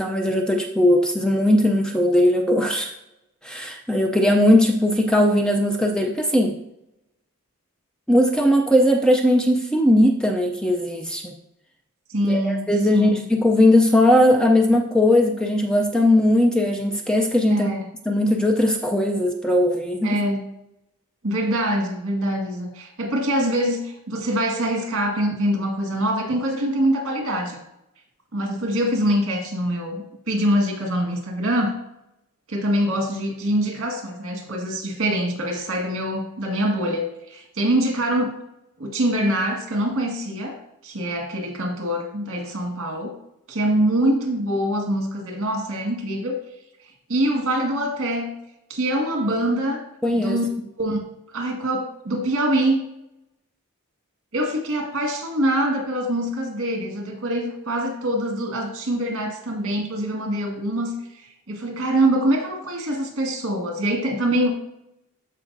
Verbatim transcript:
mas eu já tô tipo, eu preciso muito ir num show dele agora. Aí eu queria muito, tipo, ficar ouvindo as músicas dele, porque assim, música é uma coisa praticamente infinita, né, que existe. E aí, às Sim, vezes a gente sim. fica ouvindo só a mesma coisa, porque a gente gosta muito, e a gente esquece que a gente também É, gosta muito de outras coisas pra ouvir. é. Verdade, verdade, Isa. É porque às vezes você vai se arriscar pen- vendo uma coisa nova e tem coisa que não tem muita qualidade. Mas outro dia eu fiz uma enquete no meu, pedi umas dicas lá no meu Instagram, que eu também gosto de, de indicações, né, de coisas diferentes, para ver se sai do meu, da minha bolha. E aí me indicaram o Tim Bernardes, que eu não conhecia, que é aquele cantor daí de São Paulo, que é muito boa as músicas dele, nossa, é incrível. E o Vale do Até, que é uma banda Conheço. do, ai, qual, do Piauí. Eu fiquei apaixonada pelas músicas deles. Eu decorei quase todas, do- as do Tim Bernardes também, inclusive eu mandei algumas. Eu falei, caramba, como é que eu não conheci essas pessoas? E aí tem- também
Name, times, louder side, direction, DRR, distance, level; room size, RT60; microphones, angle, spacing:
voice 1, 0.0-2.9 3.4-6.5 8.1-11.3 12.2-17.7 18.1-20.2 50.0-50.4, left 1 dB, 5° left, 2 dB, 0.5 m, -19 dB
voice 2, 12.1-13.3 17.5-17.8 20.0-20.5 21.2-27.6 28.3-31.8 32.5-38.3 38.8-43.1 43.5-46.4 47.1-48.4 48.7-49.8 50.1-50.5 50.8-51.0 51.3-52.8 54.3-64.5, right 1 dB, 65° right, 1 dB, 1.9 m, -24 dB
13.0 x 4.8 x 2.7 m, 0.85 s
head